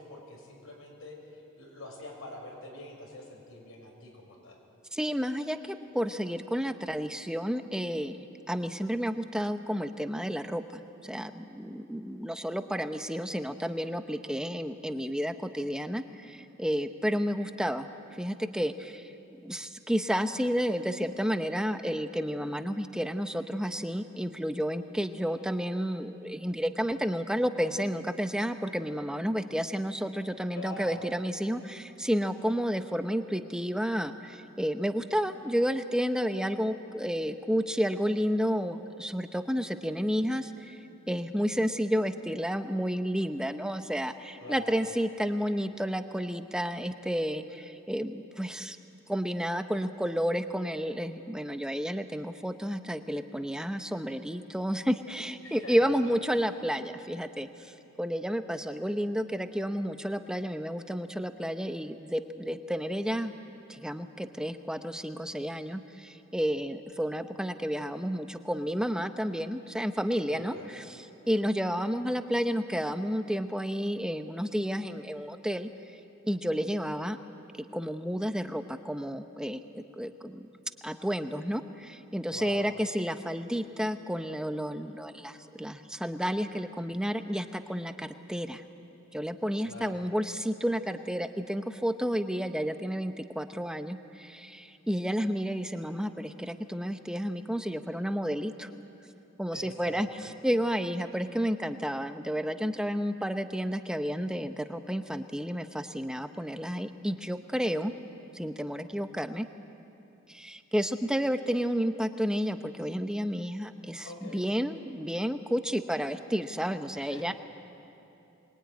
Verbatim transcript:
porque simplemente lo hacías para verte bien y te hacía sentir bien a ti como tal? Sí, más allá que por seguir con la tradición, eh, a mí siempre me ha gustado como el tema de la ropa. O sea, mm, no solo para mis hijos, sino también lo apliqué en, en mi vida cotidiana, eh, pero me gustaba. Fíjate que s- quizás sí, de, de cierta manera, el que mi mamá nos vistiera a nosotros así influyó en que yo también, eh, indirectamente, nunca lo pensé, nunca pensé, ah, porque mi mamá nos vestía así a nosotros, yo también tengo que vestir a mis hijos, sino como de forma intuitiva. Eh, me gustaba, yo iba a las tiendas, veía algo eh, cuchi, algo lindo, sobre todo cuando se tienen hijas, es muy sencillo vestirla muy linda, ¿no? O sea, la Claro, trencita, el moñito, la colita, este, eh, pues combinada con los colores, con el, eh, bueno, yo a ella le tengo fotos hasta de que le ponía sombreritos. Í- Íbamos mucho a la playa, fíjate. Con ella me pasó algo lindo, que era que íbamos mucho a la playa, a mí me gusta mucho la playa, y de, de tener ella, digamos que tres, cuatro, cinco, seis años, eh, fue una época en la que viajábamos mucho con mi mamá también, o sea, en familia, ¿no? okey, Y nos llevábamos a la playa, nos quedábamos un tiempo ahí, eh, unos días en, en un hotel, y yo le llevaba eh, como mudas de ropa, como eh, eh, com- atuendos, ¿no? Y entonces era que guau, si la faldita con lo- lo- lo- las, las sandalias que le combinaran y hasta con la cartera. Yo le ponía hasta un claro, bolsito, una cartera, y tengo fotos hoy día, ya ya tiene veinticuatro años, y ella las mira y dice, mamá, pero es que era que tú me vestías a mí como si yo fuera una modelito, como si fuera, yo exacto. digo, ay, hija, pero es que me encantaba. De verdad, yo entraba en un par de tiendas que habían de, de ropa infantil y me fascinaba ponerlas ahí. Y yo creo, sin temor a equivocarme, que eso debe haber tenido un impacto en ella, porque hoy en día mi hija es Okey. bien, bien cuchi para vestir, ¿sabes? O sea, ella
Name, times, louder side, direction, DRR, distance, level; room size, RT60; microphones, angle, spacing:
voice 1, 0.0-4.6 30.5-31.1 44.4-44.9 55.4-55.9 70.3-70.7 82.3-82.7 89.6-90.1 99.5-100.3 114.0-114.4 117.0-117.3, left 2 dB, 75° left, 1 dB, 5.9 m, -45 dB
voice 2, 4.9-40.8 41.1-48.8 49.1-57.7 58.0-63.3 63.7-70.8 71.3-75.7 76.3-77.2 77.7-80.5 80.8-88.6 89.1-98.7 99.4-107.9 108.3-109.5 110.3-117.3, equal, 5° right, 8 dB, 0.7 m, -31 dB
23.5 x 22.0 x 9.4 m, 2.8 s
head